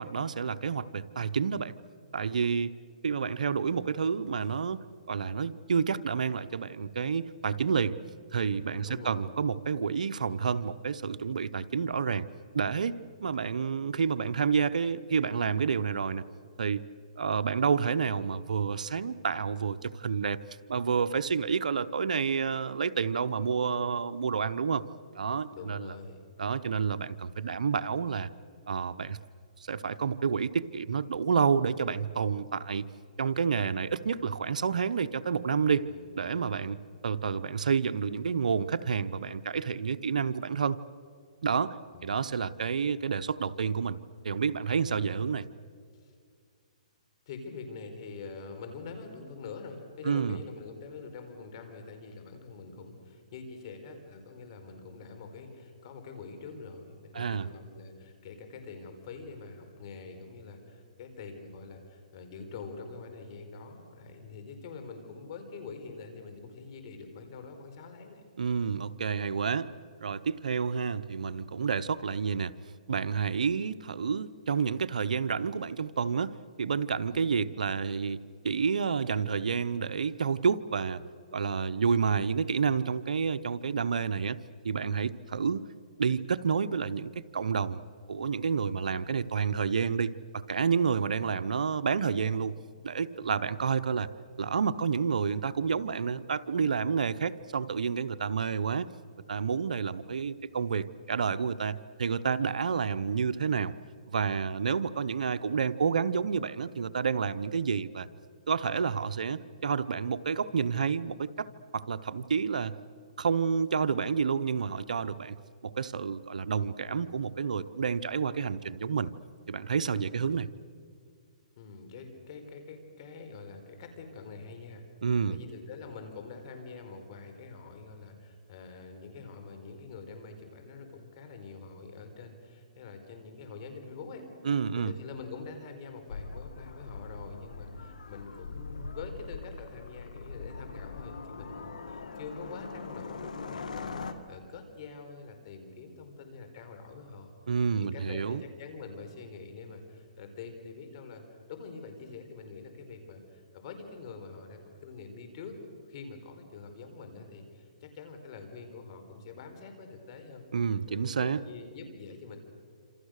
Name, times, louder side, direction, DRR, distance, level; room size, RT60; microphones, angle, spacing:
voice 1, 0.0-1.7 2.1-2.7 3.0-8.0 8.3-12.3 12.5-16.2 16.6-16.8 17.2-20.4 20.7-24.8 25.1-25.9 26.4-28.3 28.7-29.2 29.7-32.9 33.2-35.9 36.2-40.8 41.4-41.7 42.0-44.0 44.2-45.5 50.0-50.4 57.1-57.5 68.4-69.7 70.0-72.5 72.9-81.0 81.3-84.4 84.6-85.6 86.0-87.8 88.1-92.5 92.8-94.1 94.4-98.9 99.3-103.7 104.1-108.1 108.5-111.5 111.7-112.8 113.2-115.4 115.6-119.1 119.5-120.5 125.0-125.4 134.4-134.9 147.5-148.4 160.5-161.4, right 6 dB, 80° right, 14 dB, 0.9 m, -29 dB
voice 2, 8.8-9.2 25.5-26.2 35.9-36.1 41.9-42.2 44.8-45.1 46.0-46.1 47.3-68.2 77.1-77.3 93.2-93.4 120.0-120.2 121.6-134.3 134.8-147.3 147.8-151.2 151.5-155.6 155.9-160.4 160.9-162.4, left 4 dB, 45° left, 6 dB, 4.6 m, -45 dB
sound 1, 136.1-144.1, left 4 dB, 80° left, 1.8 m, -41 dB
27.5 x 27.5 x 6.6 m, 2.1 s
hypercardioid pair, 150°, 4 cm